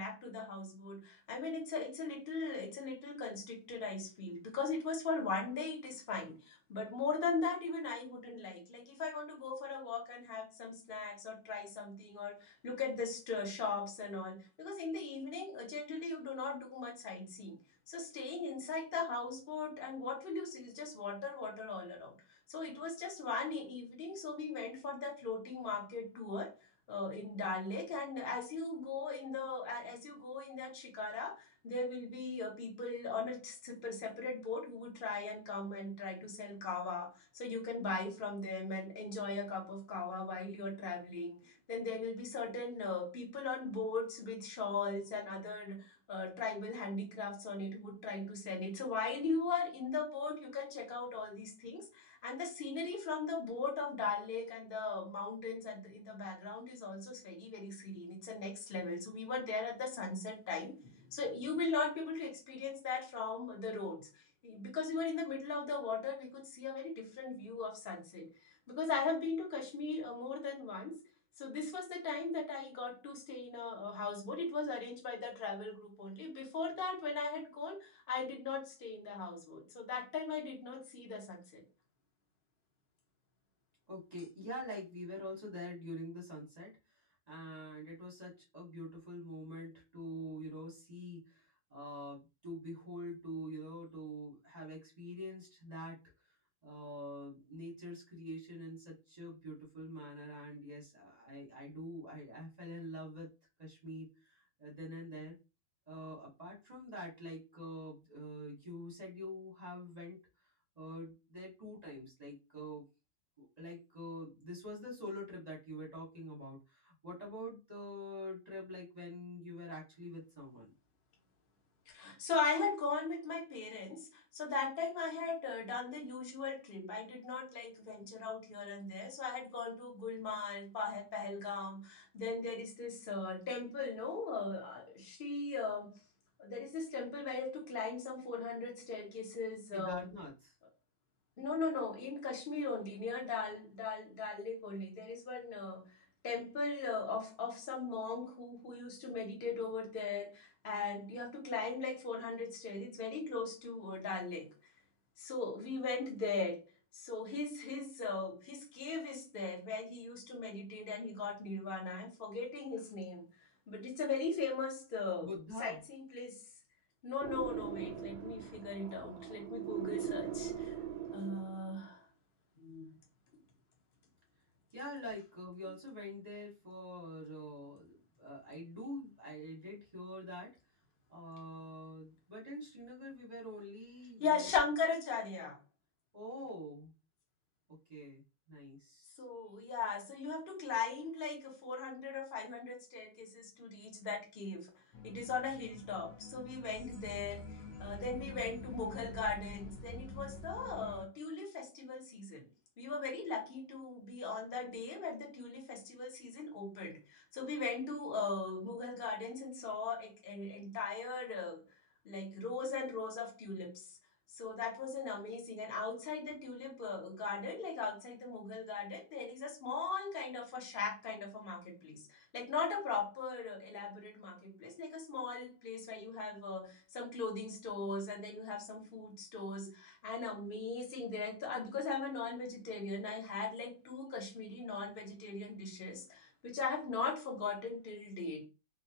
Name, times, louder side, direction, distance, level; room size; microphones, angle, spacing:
voice 1, 0.0-17.6 17.9-26.5 26.9-71.0 71.4-81.6 121.9-136.0 136.4-140.1 141.4-154.5 155.2-163.3 163.7-165.3 165.6-166.4 167.0-170.7 171.1-172.0 172.6-172.9 184.2-185.6 189.2-194.7 195.0-202.5 202.8-211.6 212.0-213.9 214.3-238.5, left 4 dB, 50° left, 0.6 m, -39 dB
voice 2, 83.9-96.3 96.6-103.3 103.6-105.4 105.9-110.5 110.8-112.8 113.4-120.7 139.7-140.5 165.2-165.8 174.7-180.5 181.1-184.5 186.1-186.9 187.7-189.2, left 1 dB, 30° right, 0.8 m, -46 dB
sound 1, 167.2-171.8, right 10 dB, 80° right, 1.3 m, -41 dB
sound 2, 194.9-201.1, left 2 dB, 90° left, 1.7 m, -47 dB
3.9 x 2.3 x 2.7 m
omnidirectional pair, 2.2 m